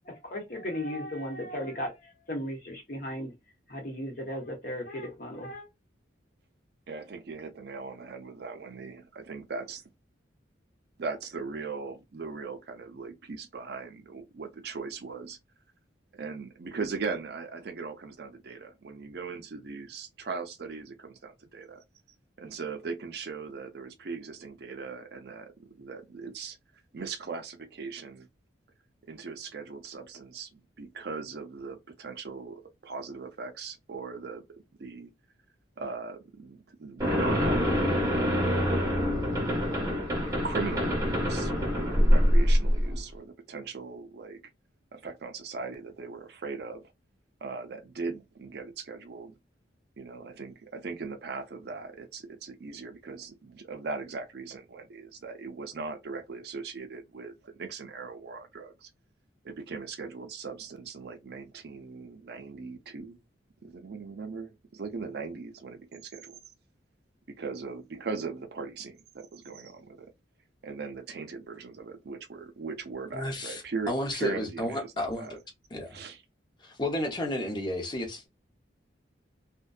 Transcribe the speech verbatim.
Of course, they're going to use the one that's already got some research behind how to use it as a therapeutic model. Yeah, I think you hit the nail on the head with that, Wendy. I think that's that's the real the real kind of like piece behind what the choice was. And because again, I, I think it all comes down to data. When you go into these trial studies, it comes down to data. And so if they can show that there was pre-existing data and that that it's misclassification into a scheduled substance because of the potential positive effects or the the uh, criminal use, recreational use, or the potential like effect on society that they were afraid of, uh, that did get it scheduled. You know, I think I think in the path of that, it's it's easier because of that exact reason, Wendy, is that it was not directly associated with the Nixon era war on drugs. It became a scheduled substance in like nineteen ninety-two. Does anybody remember? It was like in the nineties when it became scheduled because of because of the party scene that was going on with it, and then the tainted versions of it, which were which were bad, right? Pure. I want to say it was. I want. I want. Yeah. Well, then it turned into N D A. See, it's.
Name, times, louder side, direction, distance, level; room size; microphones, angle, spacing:
voice 1, 0.1-3.3 3.7-5.6, equal, 50° left, 0.9 m, -36 dB
voice 2, 6.9-9.8 11.0-15.4 16.1-21.8 22.4-26.6 26.9-28.3 29.1-35.1 35.8-39.0 39.6-44.4 44.9-46.9 47.4-49.4 50.0-58.9 59.4-63.2 63.6-66.4 67.3-70.1 70.6-75.4 75.9-76.2, right 4 dB, 55° right, 0.4 m, -39 dB
sound 1, 37.0-43.0, equal, 20° right, 0.8 m, -25 dB
voice 3, 73.1-73.6 73.9-75.3 75.7-76.0 76.6-78.3, left 1 dB, 25° left, 0.6 m, -32 dB
2.6 x 2.1 x 2.3 m
head